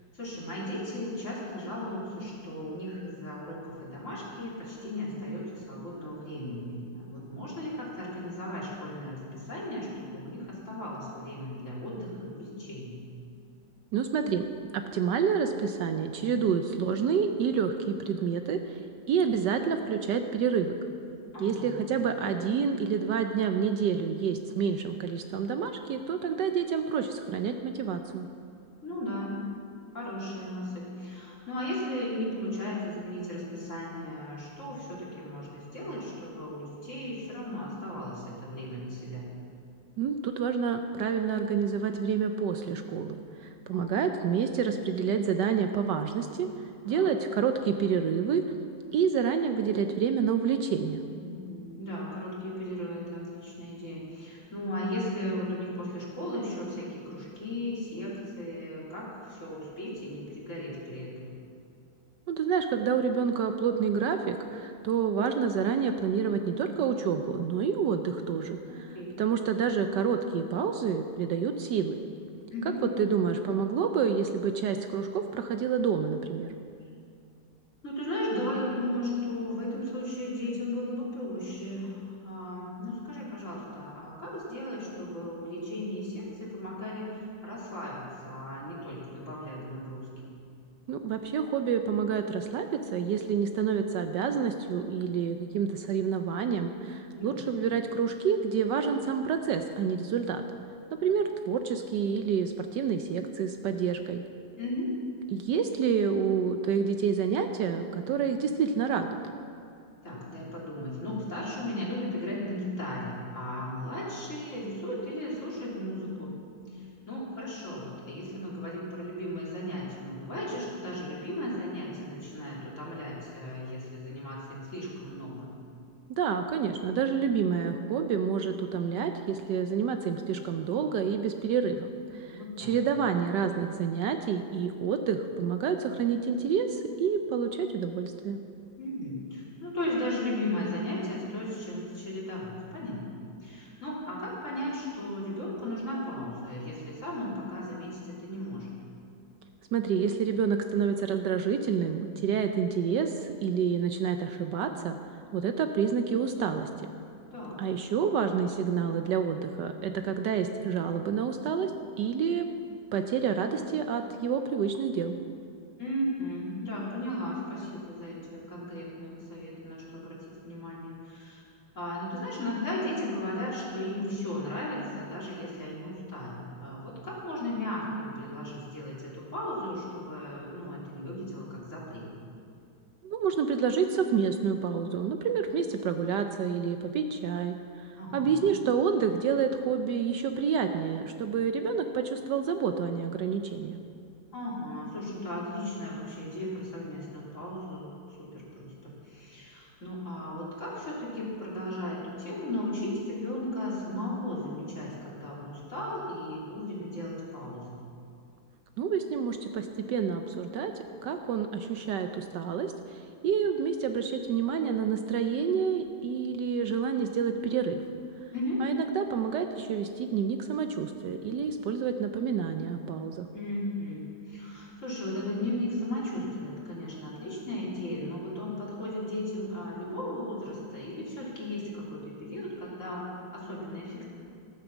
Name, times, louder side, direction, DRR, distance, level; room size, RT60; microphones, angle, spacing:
voice 1, 0.1-12.9 21.3-21.8 28.8-29.3 29.9-39.3 43.7-44.0 46.9-47.1 51.1-61.4 68.7-69.1 72.5-72.8 77.8-90.4 97.1-97.4 104.6-104.9 110.0-116.3 116.7-125.5 132.3-132.7 138.8-143.0 143.4-148.7 157.3-157.6 165.8-170.2 170.4-171.4 171.8-182.1 188.0-188.5 194.3-197.9 198.3-207.8 218.3-218.6 223.3-233.0 233.3-234.1, left 1 dB, 40° left, -6 dB, 3.5 m, -36 dB
voice 2, 13.9-14.4 14.7-18.8 19.1-20.8 21.4-28.3 40.0-46.5 46.8-48.4 48.9-51.0 62.3-68.9 69.2-72.0 73.0-76.5 90.9-100.4 101.0-104.2 105.3-109.2 126.2-131.9 132.1-138.4 149.7-155.0 155.3-156.7 157.6-161.7 162.0-162.5 162.9-165.2 183.0-193.8 208.8-210.7 211.0-217.8 218.6-223.3, right 7 dB, 70° right, 7 dB, 1.2 m, -28 dB
13.5 x 9.1 x 7.1 m, 2.4 s
omnidirectional pair, 2.0 m